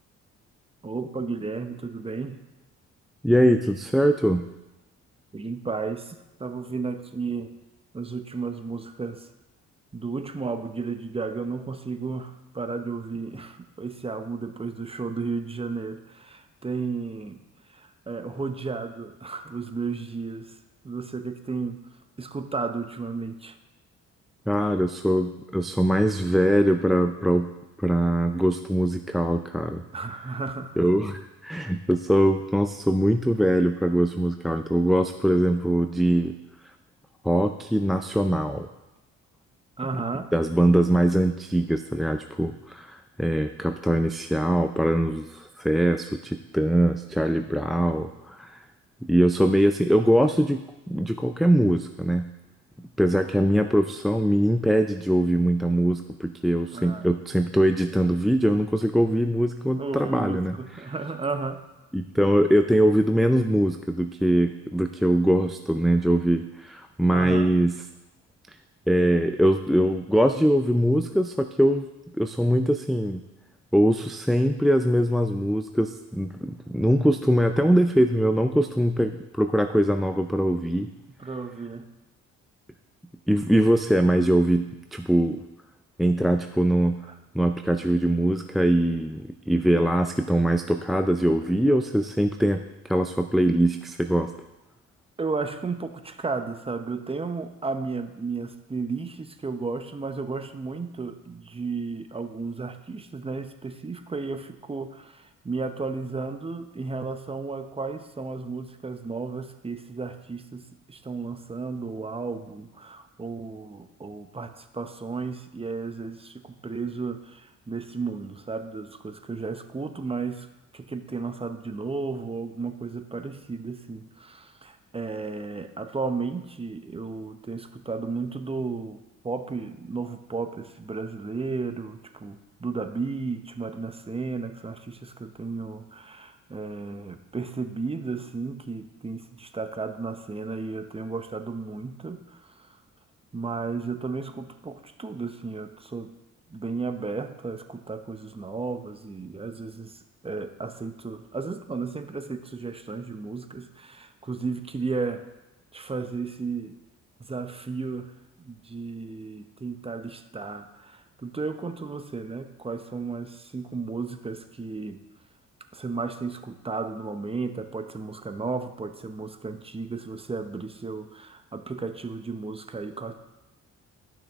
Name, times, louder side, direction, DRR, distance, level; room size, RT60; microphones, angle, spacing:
voice 1, 0.8-2.4 5.3-7.5 7.9-9.3 9.9-17.4 17.7-20.6 20.8-21.9 22.2-23.6 29.9-30.9 39.8-40.3 56.7-57.2 59.8-61.6 67.1-67.5 81.2-81.9 95.2-120.5 120.7-142.8 143.3-146.1 146.5-155.3 155.7-156.8 157.2-158.1 158.4-165.0 165.7-173.1, right 4 dB, 20° right, 8 dB, 0.7 m, -33 dB
voice 2, 3.2-4.5 24.5-27.5 27.8-29.8 30.8-36.4 37.2-38.7 40.3-48.6 49.0-52.3 53.0-60.9 61.9-67.7 68.5-68.6 68.9-71.9 72.2-73.2 73.7-80.9 83.3-85.5 86.0-87.0 87.3-94.3, equal, ahead, 6 dB, 0.3 m, -22 dB
12.5 x 6.0 x 3.6 m, 1.0 s
cardioid pair, 90°, 30 cm